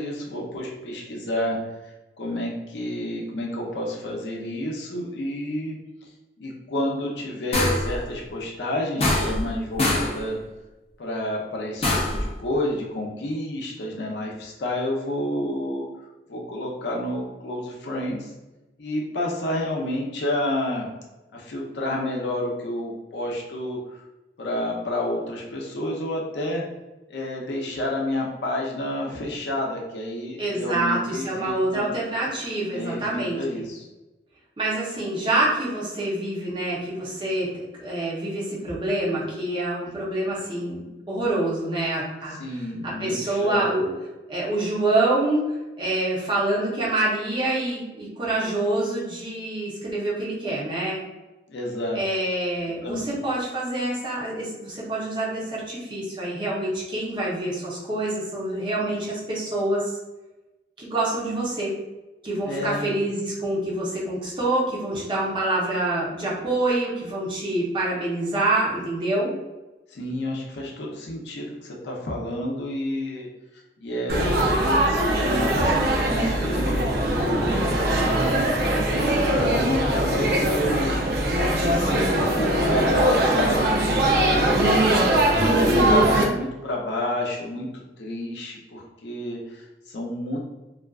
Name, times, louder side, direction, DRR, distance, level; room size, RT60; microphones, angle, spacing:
voice 1, 0.0-1.6 1.8-5.8 6.4-10.4 11.0-15.8 16.3-18.3 18.8-20.9 21.3-24.0 24.4-26.6 27.1-31.9 32.7-33.9 42.4-43.6 51.5-52.0 52.8-53.0 62.4-63.0 69.9-73.3 73.5-76.8 77.4-78.2 78.6-81.3 81.6-85.1 85.6-87.7 88.0-90.4, left 1 dB, 80° left, -1 dB, 0.5 m, -30 dB
sound 1, 7.5-8.0 9.0-9.5 9.8-10.2 11.8-12.3, left 1 dB, 35° left, 0.4 m, -23 dB
voice 2, 30.4-33.6 34.6-37.5 37.8-42.4 42.8-43.9 44.3-51.0 51.9-59.9 60.8-61.7 62.2-69.3, right 2 dB, 25° right, -6 dB, 0.7 m, -26 dB
Laughter / Chatter / Crowd, 74.1-86.2, right 1 dB, 60° right, 0.4 m, -21 dB
2.4 x 2.2 x 2.3 m, 1.1 s
head